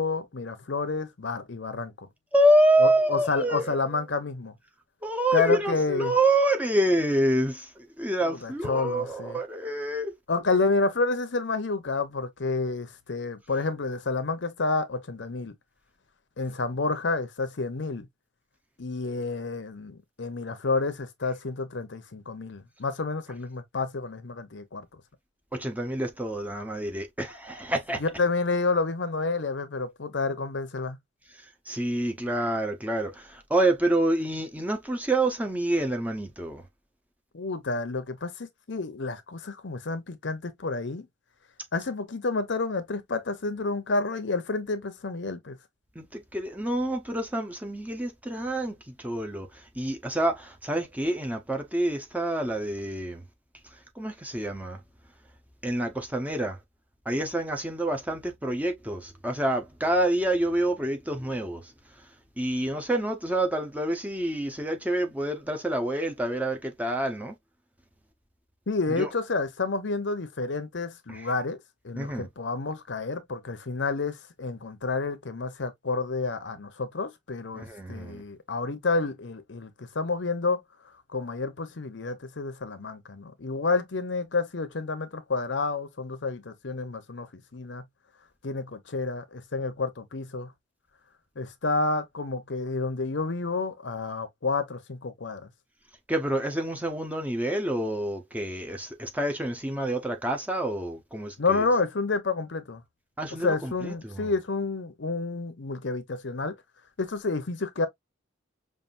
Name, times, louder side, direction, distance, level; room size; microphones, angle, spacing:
voice 1, 0.0-2.1 2.8-4.5 5.3-6.1 8.2-9.4 10.3-15.5 16.4-18.1 18.8-24.9 27.9-31.0 37.3-41.1 41.7-45.6 68.7-71.6 71.8-80.6 81.1-87.8 88.4-90.5 91.4-95.5 101.4-102.8 103.3-106.5 107.0-107.9, left 3 dB, 70° left, 0.8 m, -29 dB
voice 2, 2.3-3.8 5.0-7.7 8.0-10.1 25.5-28.0 31.7-36.6 46.0-48.7 49.0-49.5 49.8-53.2 54.0-54.8 55.6-56.6 57.1-61.6 62.4-67.3 69.0-69.1 71.1-71.2 72.0-72.3 77.6-78.2 96.1-101.6 103.2-104.3, right 1 dB, 10° right, 0.7 m, -27 dB
5.5 x 2.6 x 2.4 m
head